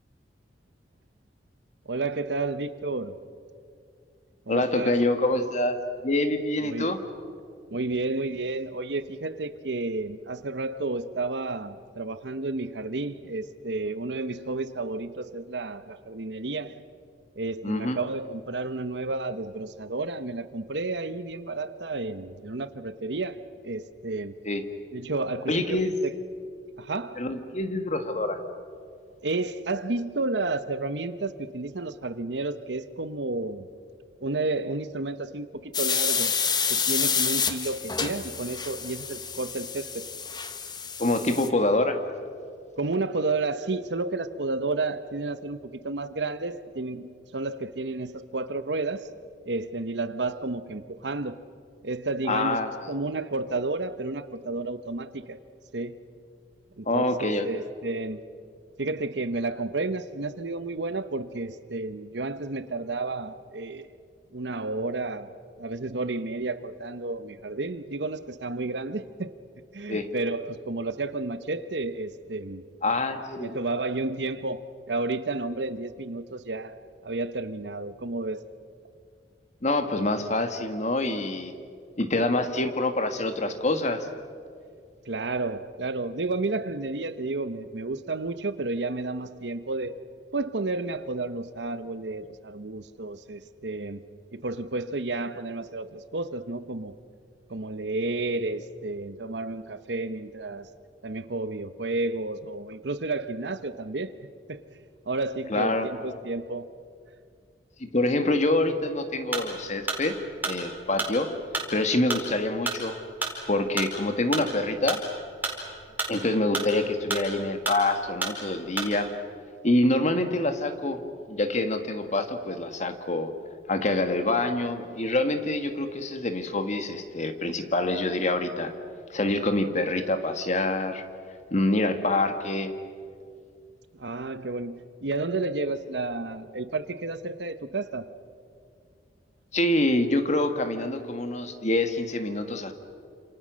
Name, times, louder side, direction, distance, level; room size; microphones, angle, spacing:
voice 1, 1.9-3.2 4.5-5.0 6.6-6.9 7.7-16.8 17.4-24.4 24.9-26.1 26.8-27.2 29.2-33.7 34.2-36.3 36.7-40.0 42.8-49.1 49.5-51.4 51.8-55.4 55.7-56.0 56.8-58.2 58.8-63.9 64.3-65.3 65.6-69.3 69.7-72.6 73.4-78.4 85.0-90.0 90.3-96.9 97.5-100.7 101.0-104.1 104.5-106.7 133.9-138.1, right 3 dB, 80° right, 1.0 m, -31 dB
voice 2, 4.5-5.8 6.0-7.0 17.6-18.0 24.5-24.6 25.5-25.9 27.2-28.4 41.0-42.0 52.3-52.7 56.9-57.5 69.9-70.1 72.8-73.5 79.6-81.5 82.0-84.1 105.5-106.2 107.8-110.2 110.4-111.3 111.7-113.0 113.5-115.0 116.1-119.1 119.6-121.0 121.3-123.3 123.7-128.7 129.1-131.0 131.5-132.8 139.5-142.7, left 2 dB, 40° left, 1.8 m, -26 dB
sound 1, 35.7-41.5, left 6 dB, 25° left, 1.2 m, -28 dB
sound 2, 109.3-119.1, right 3 dB, 10° right, 4.5 m, -32 dB
29.5 x 27.5 x 6.4 m
head